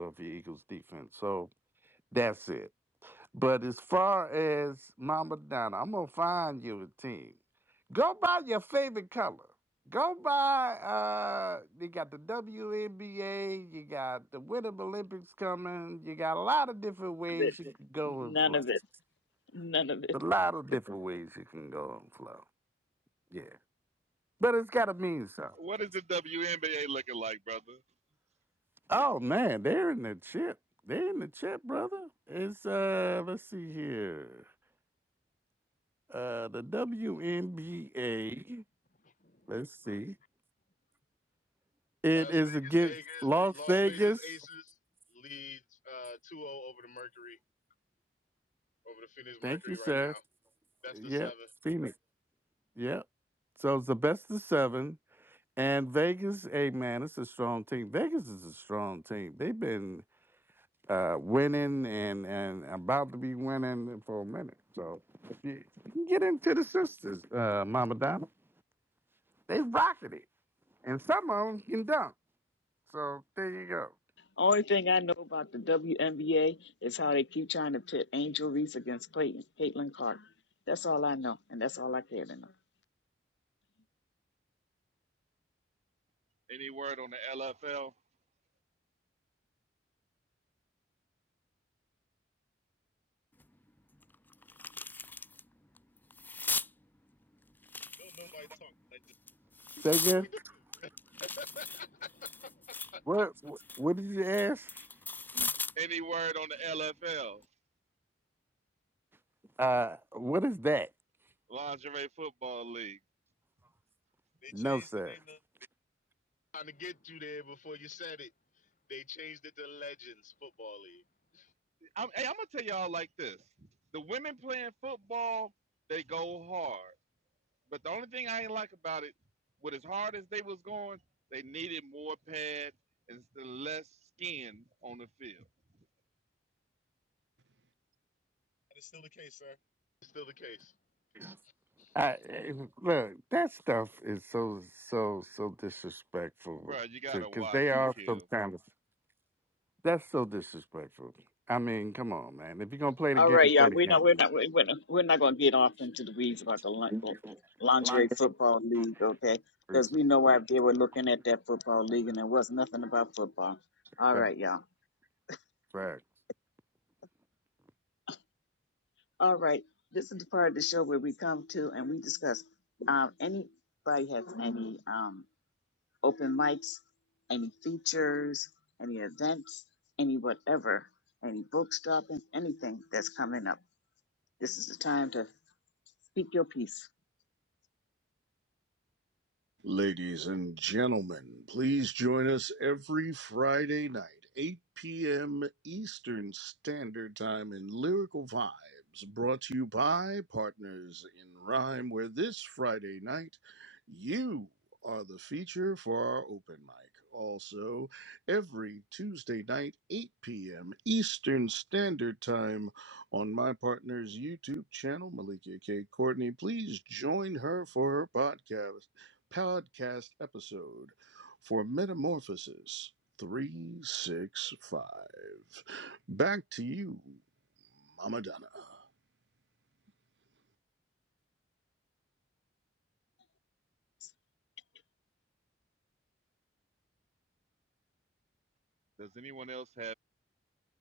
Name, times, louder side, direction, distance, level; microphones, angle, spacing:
voice 1, 0.0-1.5 2.1-2.7 3.0-7.3 7.9-9.5 9.9-17.6 17.9-18.6 20.1-22.4 23.3-23.5 24.4-25.6 28.9-30.5 30.9-34.4 36.1-38.6 39.5-40.1 42.0-42.9 43.2-44.3 49.4-50.1 51.0-51.3 51.6-51.9 52.8-53.0 53.6-55.0 55.6-60.0 60.9-68.3 69.5-70.2 70.8-72.1 72.9-73.9 98.2-98.3 99.8-100.3 103.1-104.9 109.6-110.9 114.5-115.2 141.1-141.4 141.9-146.7 147.1-148.6 149.8-151.1 151.5-154.0 156.9-157.4 157.8-158.1 159.7-159.8 164.1-164.2 165.7-166.0, right 1 dB, 10° right, 0.8 m, -32 dB
voice 2, 18.1-18.8 19.5-20.1 74.4-80.2 80.7-82.5 153.1-157.1 157.6-159.4 159.7-163.6 164.0-164.6 165.3-165.4 168.1-168.2 169.2-169.6 169.9-172.4 172.8-173.5 173.9-175.2 176.0-176.8 177.3-178.5 178.8-179.6 180.0-180.9 181.2-183.6 184.4-185.3 186.2-186.9, left 3 dB, 80° left, 1.3 m, -29 dB
voice 3, 25.5-27.8 86.5-87.9 105.3-105.5 105.8-107.4 111.5-113.0 121.8-123.4 123.9-125.5 125.9-126.9 127.7-129.1 129.6-131.0 131.3-132.7 133.1-133.9 134.2-135.4 146.6-147.6 148.0-148.2 239.0-239.9, right 5 dB, 40° right, 1.0 m, -38 dB
voice 4, 39.0-39.6 39.8-40.0 42.1-44.8 45.1-47.4 48.8-50.2 50.8-51.5 98.0-99.0 99.8-100.3 100.7-103.0 114.4-115.4 116.5-118.3 118.9-121.0 121.3-121.5 138.7-139.6 140.0-140.7 141.4-141.5 141.8-142.0, left 4 dB, 45° left, 6.7 m, -46 dB
sound 1, 93.4-93.5 94.0-95.4 95.8-96.7 97.6-98.5 99.1-100.2 100.7-103.0 103.4-105.8 107.2-107.4, left 3 dB, 10° left, 1.4 m, -37 dB
voice 5, 189.6-204.5 204.8-206.9 207.1-222.9 223.2-227.2 228.0-228.9, right 3 dB, 80° right, 1.5 m, -34 dB
head